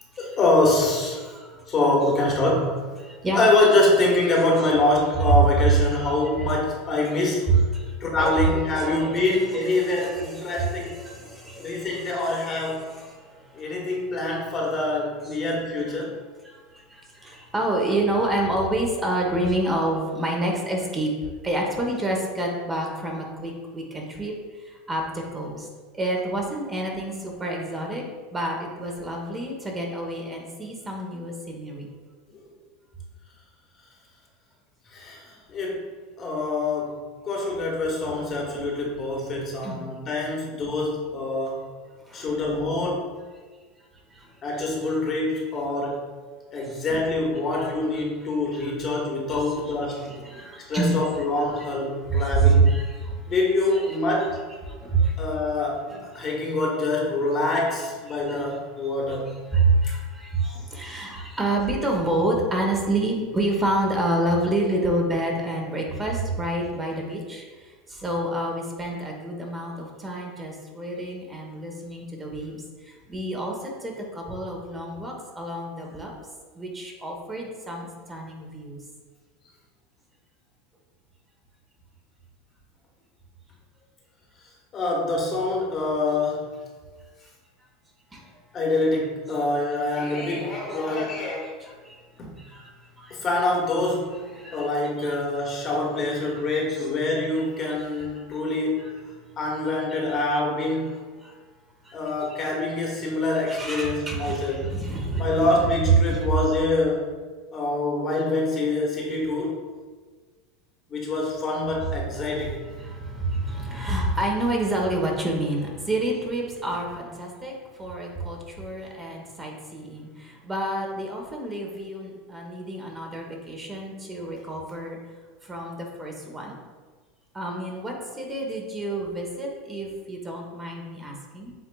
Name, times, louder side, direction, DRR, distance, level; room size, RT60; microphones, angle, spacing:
voice 1, 0.2-1.2 1.7-2.8 3.3-7.5 8.0-10.9 11.6-12.9 13.5-16.1 34.9-35.2 35.5-35.9 36.2-41.7 42.1-43.2 44.4-46.1 46.5-50.1 50.7-52.7 53.3-54.4 55.2-55.9 56.1-59.4 84.7-86.5 88.5-91.5 92.2-92.3 93.1-94.2 94.5-99.0 99.4-101.0 101.9-104.7 105.2-107.1 107.5-109.6 110.9-112.5, left 2 dB, 35° left, -1 dB, 1.4 m, -25 dB
voice 2, 1.2-1.6 3.0-3.4 5.5-6.5 7.0-9.4 9.8-12.2 12.8-13.7 16.4-21.1 21.4-24.3 24.9-25.7 25.9-28.0 28.3-31.9 39.6-39.9 42.0-42.3 44.1-44.3 46.5-46.8 47.5-48.0 48.5-48.7 49.3-49.4 49.7-51.2 51.5-51.7 52.1-53.2 53.7-53.8 54.7-55.2 55.9-56.3 58.1-58.4 58.8-72.6 73.1-76.1 76.5-78.8 88.1-88.2 89.7-89.8 90.1-90.2 90.8-90.9 91.2-92.0 92.4-92.7 93.0-93.2 94.4-94.7 95.0-95.2 95.5-95.6 96.3-96.4 97.6-98.1 98.3-98.4 98.8-98.9 100.1-100.4 101.2-101.3 101.8-102.0 102.3-102.4 103.1-103.2 103.5-105.6 106.0-106.3 112.1-112.5 112.7-117.5 117.8-125.0 125.4-126.6 127.3-131.5, right 2 dB, 20° right, 0 dB, 1.1 m, -28 dB
7.8 x 2.8 x 2.3 m, 1.4 s
hypercardioid pair, 95°, 0 cm